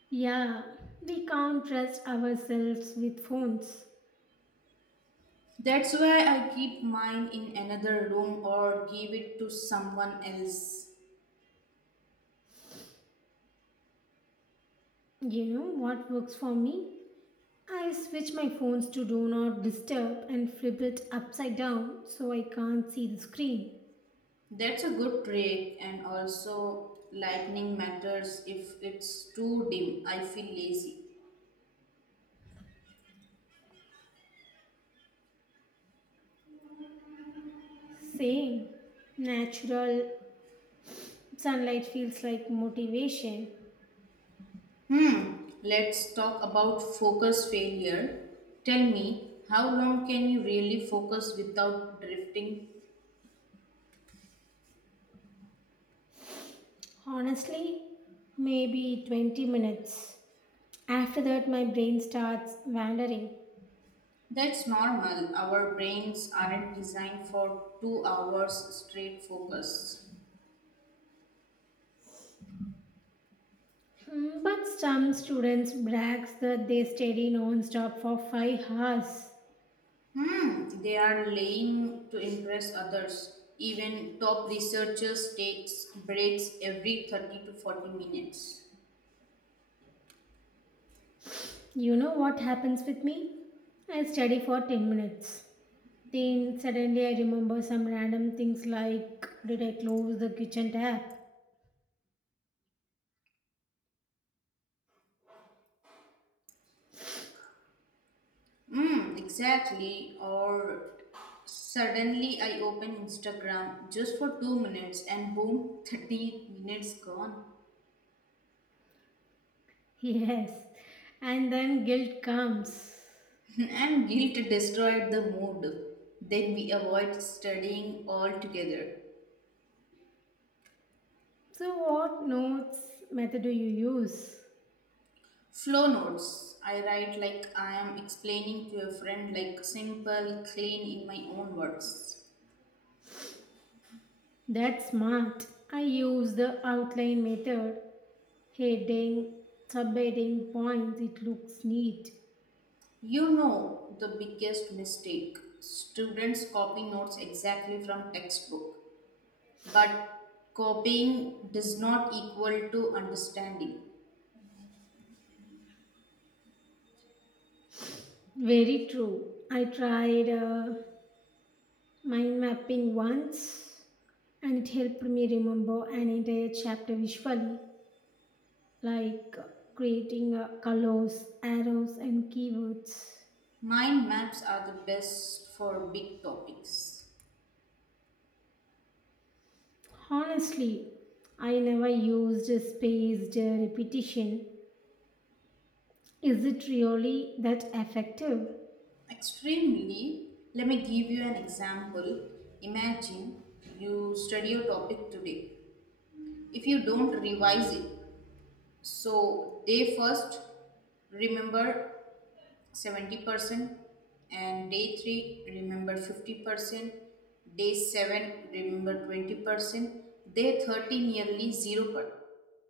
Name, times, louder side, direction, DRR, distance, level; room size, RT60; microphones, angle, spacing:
voice 1, 0.1-3.8 12.6-12.9 15.2-16.8 17.7-23.7 32.5-32.6 38.2-38.7 39.2-40.1 40.9-43.5 44.4-44.5 56.2-56.6 57.1-57.8 58.4-60.1 60.9-63.3 66.4-66.6 69.5-69.6 72.1-72.7 74.1-79.3 91.2-93.3 93.9-95.4 96.1-99.1 99.4-101.1 105.3-105.4 105.9-106.0 106.9-107.3 111.1-111.4 120.0-123.0 131.6-132.6 133.1-134.3 143.1-143.4 144.5-145.3 145.7-147.8 148.5-149.2 149.7-152.0 159.6-159.8 167.7-168.1 168.4-169.2 169.5-170.8 172.0-173.8 174.4-177.6 178.8-179.5 179.8-183.2 189.9-190.8 191.4-194.4 196.2-198.5, equal, 5° right, 0 dB, 2.0 m, -31 dB
voice 2, 5.6-10.8 24.5-26.8 27.1-30.9 36.5-38.2 44.9-48.1 48.6-49.2 49.5-52.6 64.3-67.6 67.8-70.0 80.1-83.3 83.6-88.6 107.4-107.5 108.7-110.8 111.5-117.4 123.5-125.8 126.2-128.9 135.5-142.1 153.0-155.2 155.6-158.6 159.7-160.0 160.5-163.7 164.6-164.7 165.5-165.6 183.6-186.4 186.6-187.0 199.1-200.1 200.5-202.2 202.6-203.3 203.6-205.4 206.1-208.2 208.8-210.2 211.1-211.8 212.7-213.7 214.3-216.9 217.5-219.9 220.4-222.0, right 2 dB, 50° right, 2 dB, 2.7 m, -31 dB
15.0 x 14.5 x 5.4 m, 1.0 s
head